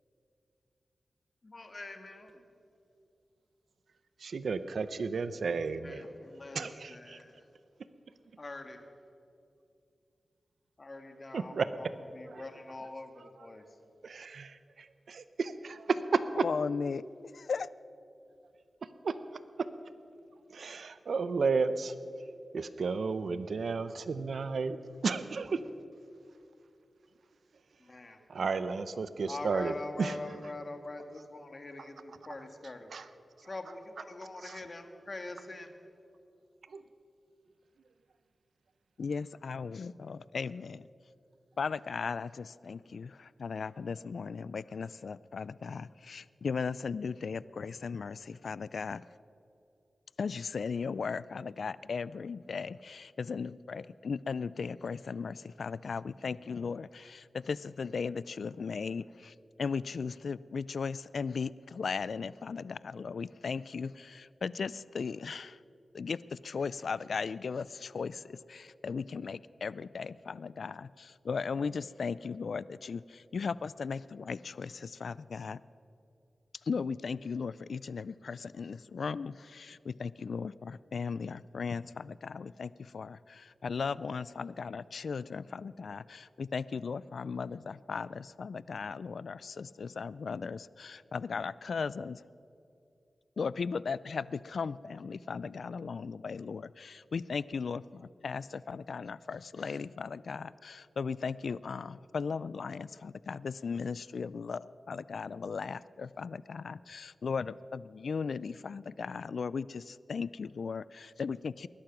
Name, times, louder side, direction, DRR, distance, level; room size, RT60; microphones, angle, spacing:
voice 1, 1.4-2.5 5.8-7.4 8.4-8.8 11.3-11.5 12.1-13.1 13.4-13.6 27.8-28.2 29.3-32.9 33.4-35.7, left 2 dB, 45° left, 6 dB, 1.7 m, -43 dB
voice 2, 4.2-6.0 6.5-7.4 11.3-11.7 13.2-13.5 14.0-16.5 18.8-19.2 20.5-21.9 22.5-24.8 25.0-25.6 28.3-30.5 31.8-32.5 32.9-33.1 33.4-33.5 34.4-34.6 36.7-36.8, right 4 dB, 80° right, 13 dB, 0.7 m, -33 dB
voice 3, 16.4-17.7 39.0-40.9 41.6-49.1 50.2-65.6 65.9-75.6 76.6-92.2 93.4-111.7, left 5 dB, 75° left, 19 dB, 0.3 m, -37 dB
19.5 x 11.5 x 6.0 m, 2.6 s
cardioid pair, 60°, 0 cm